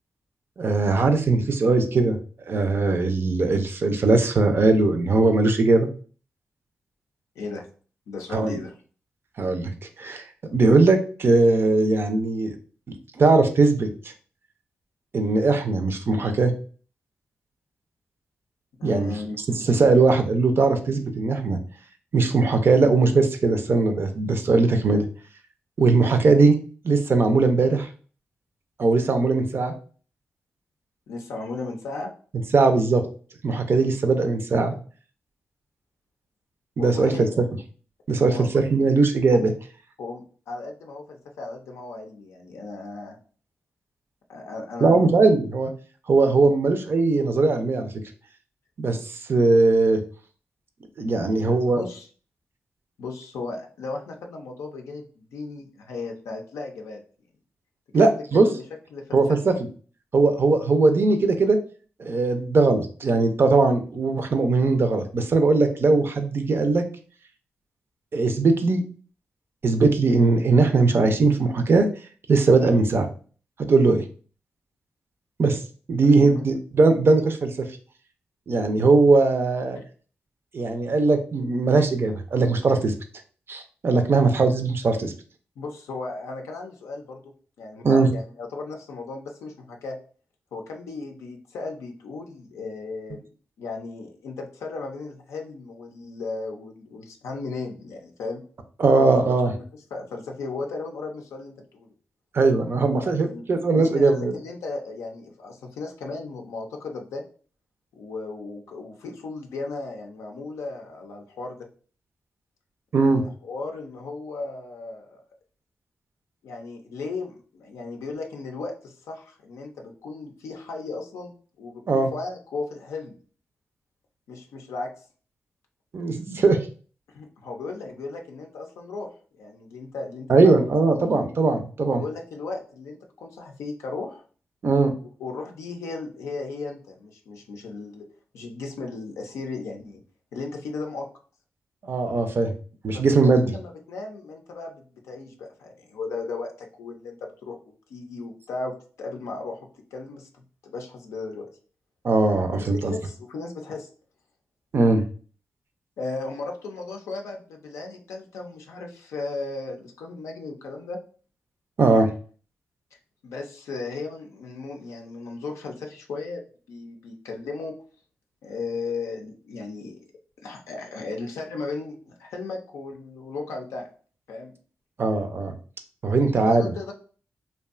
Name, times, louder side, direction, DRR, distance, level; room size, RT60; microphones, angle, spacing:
voice 1, 0.6-2.2 2.5-5.9 8.3-8.6 9.4-9.7 10.0-10.3 10.5-12.5 13.2-13.9 15.1-16.5 18.8-19.1 19.5-21.6 22.1-25.1 25.8-26.6 26.8-27.9 28.8-29.7 32.5-33.1 33.4-34.8 36.8-37.3 38.1-39.5 44.8-45.7 46.1-47.9 48.8-50.0 51.0-51.8 57.9-58.5 59.1-59.5 60.1-61.6 62.0-66.8 68.1-68.8 69.6-71.9 72.3-73.1 73.7-74.0 75.4-75.6 75.9-77.7 78.5-79.8 80.5-82.9 83.5-85.1 87.8-88.1 98.8-99.5 102.3-104.3 112.9-113.2 121.9-122.1 125.9-126.6 130.3-132.0 134.6-134.9 141.9-142.5 142.8-143.5 152.0-152.9 154.7-155.0 161.8-162.1 175.0-175.5 176.0-176.7, right 3 dB, 55° right, 7 dB, 0.4 m, -20 dB
voice 2, 7.4-7.7 8.1-8.8 18.8-19.4 31.1-32.1 36.8-37.4 38.2-38.5 39.3-39.4 40.0-43.2 44.3-45.1 51.2-52.1 53.0-57.0 57.9-58.6 58.9-59.4 76.0-76.5 79.7-79.8 85.6-87.3 87.6-90.0 90.5-93.2 93.6-98.4 99.0-101.9 103.0-103.5 103.7-107.2 107.9-111.7 113.0-115.2 116.4-123.2 124.3-124.9 127.1-130.8 131.9-134.2 135.0-138.1 138.3-140.0 140.3-141.1 142.9-149.6 149.9-151.5 152.5-153.9 156.0-161.0 163.2-166.4 166.7-167.7 168.4-170.0 170.4-173.9 174.3-174.5 176.2-176.9, left 3 dB, 80° left, 3 dB, 0.4 m, -36 dB
2.6 x 2.2 x 2.4 m, 0.41 s
supercardioid pair, 45°, 5 cm